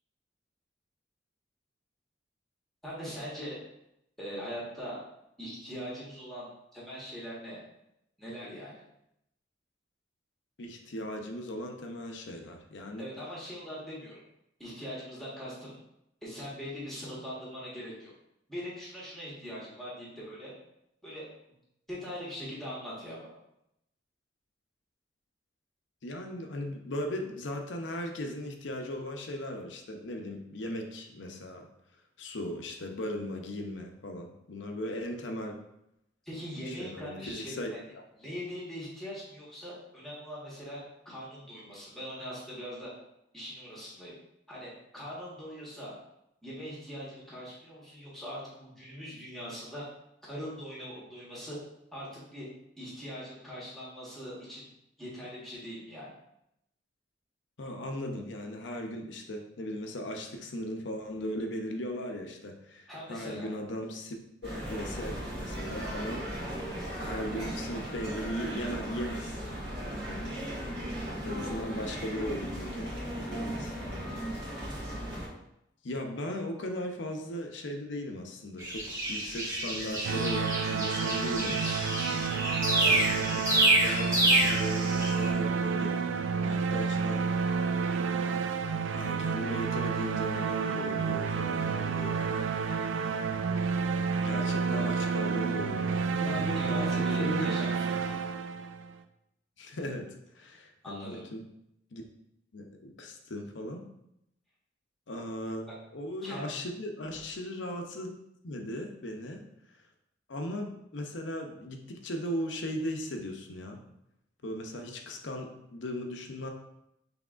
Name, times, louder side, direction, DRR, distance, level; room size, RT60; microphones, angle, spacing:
voice 1, 2.8-3.6 4.2-5.0 5.4-7.6 8.2-8.8 13.0-14.2 14.6-15.8 16.2-18.1 18.5-20.5 21.0-21.3 21.9-23.3 36.2-37.8 38.2-42.9 43.3-44.2 44.5-45.9 46.4-49.9 50.2-51.6 51.9-52.5 52.8-54.6 55.0-56.1 62.9-63.5 82.2-82.6 96.2-98.2 100.8-101.2 106.2-106.5, equal, ahead, -8 dB, 1.4 m, -41 dB
voice 2, 10.6-13.1 26.0-31.7 32.2-35.6 36.7-37.7 37.9-38.0 57.6-66.3 67.0-70.4 71.2-73.0 73.3-74.1 75.8-81.6 82.8-85.9 86.4-87.3 88.6-92.5 94.2-97.5 99.6-101.4 101.9-102.0 102.5-103.9 105.1-108.2 108.4-109.5 110.3-113.8 114.4-116.5, left 1 dB, 70° left, 3 dB, 0.6 m, -38 dB
sound 1, 64.4-75.3, right 1 dB, 60° right, 1.7 m, -37 dB
sound 2, 78.6-85.3, right 1 dB, 15° right, 1.4 m, -28 dB
sound 3, 80.0-99.0, right 5 dB, 80° right, 0.3 m, -30 dB
5.9 x 3.5 x 2.4 m, 0.81 s
head